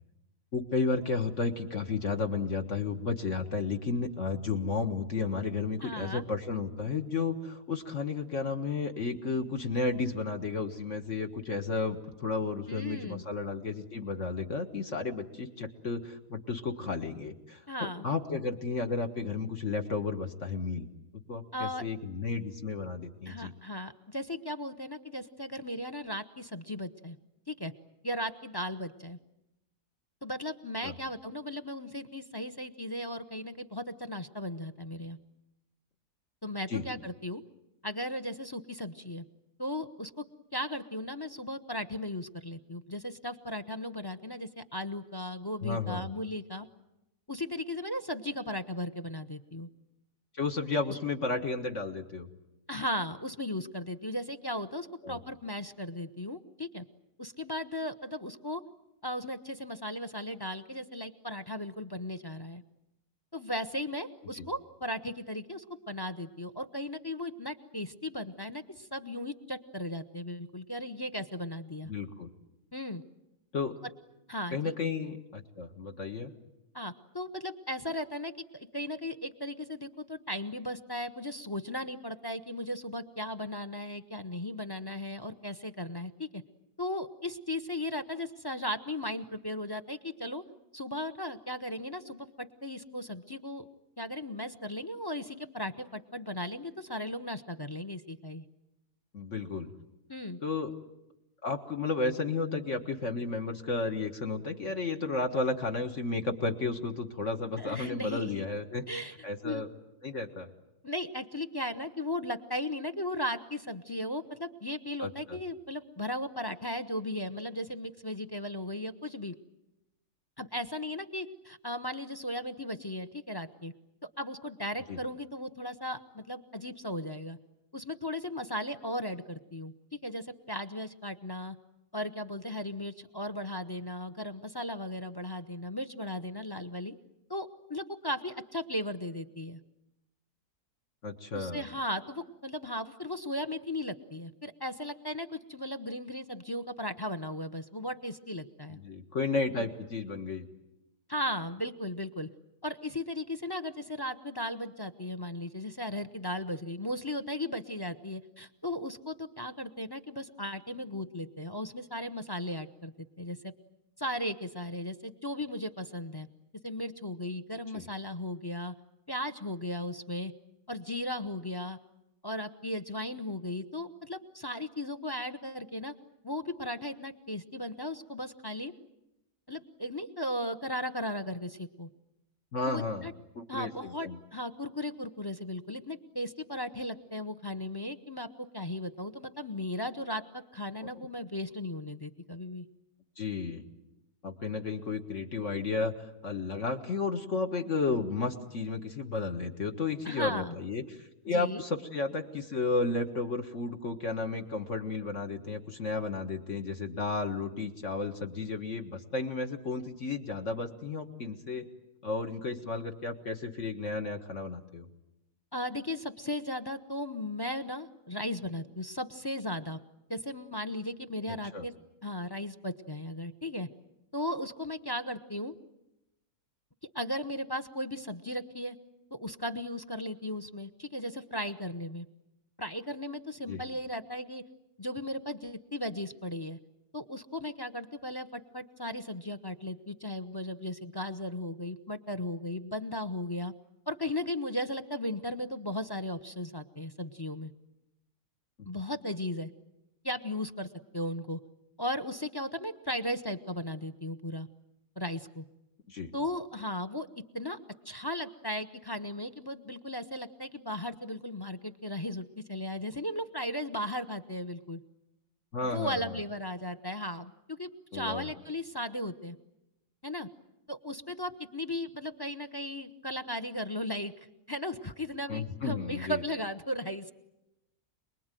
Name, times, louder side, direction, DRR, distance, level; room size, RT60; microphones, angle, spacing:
voice 1, 0.5-20.9 21.3-23.5 30.8-31.0 36.7-36.8 45.6-46.1 50.3-52.3 55.0-55.2 64.4-64.5 71.9-72.3 73.5-73.8 74.5-76.3 99.1-99.7 100.4-100.7 101.4-108.8 109.2-109.7 110.0-110.5 115.0-115.4 124.9-125.0 141.0-141.6 148.8-150.5 167.7-167.9 182.5-184.2 193.2-193.6 194.2-195.9 196.2-211.7 212.0-214.9 221.3-221.7 233.5-233.6 255.9-256.1 265.5-266.0 267.9-268.3 275.3-276.2, left 4 dB, 50° left, 4 dB, 1.8 m, -33 dB
voice 2, 5.8-6.2 12.7-13.2 17.7-18.1 21.5-21.8 23.2-27.2 27.5-27.7 28.0-29.2 30.2-35.2 36.4-37.4 37.8-39.2 39.6-40.2 40.5-46.7 47.3-49.7 52.7-56.8 57.2-58.6 59.0-62.6 63.3-71.9 72.7-73.0 74.3-74.7 76.7-86.4 86.8-90.4 90.7-93.7 94.0-98.4 100.1-100.4 107.6-108.4 108.9-109.2 109.4-109.6 110.8-119.3 120.4-123.7 124.2-127.4 127.7-131.6 131.9-136.9 137.3-139.6 141.3-148.8 149.5-149.7 151.1-152.3 152.6-163.5 164.0-166.3 166.6-168.7 169.1-170.3 170.7-171.8 172.2-175.9 176.2-178.7 179.5-181.9 182.6-183.1 183.5-192.7 200.0-200.5 201.3-201.6 215.5-219.8 220.1-221.7 222.0-223.7 224.1-225.5 226.9-228.8 229.1-232.1 232.6-234.4 234.8-236.6 236.9-243.5 243.9-247.5 248.7-249.5 250.0-250.7 250.9-251.4 251.8-254.5 255.0-255.5 256.1-257.1 257.3-257.6 257.8-264.8 265.6-269.4 270.0-270.3 270.7-274.1 274.5-277.1, left 1 dB, 20° left, 10 dB, 0.7 m, -36 dB
28.0 x 20.5 x 9.1 m, 0.92 s
omnidirectional pair, 1.6 m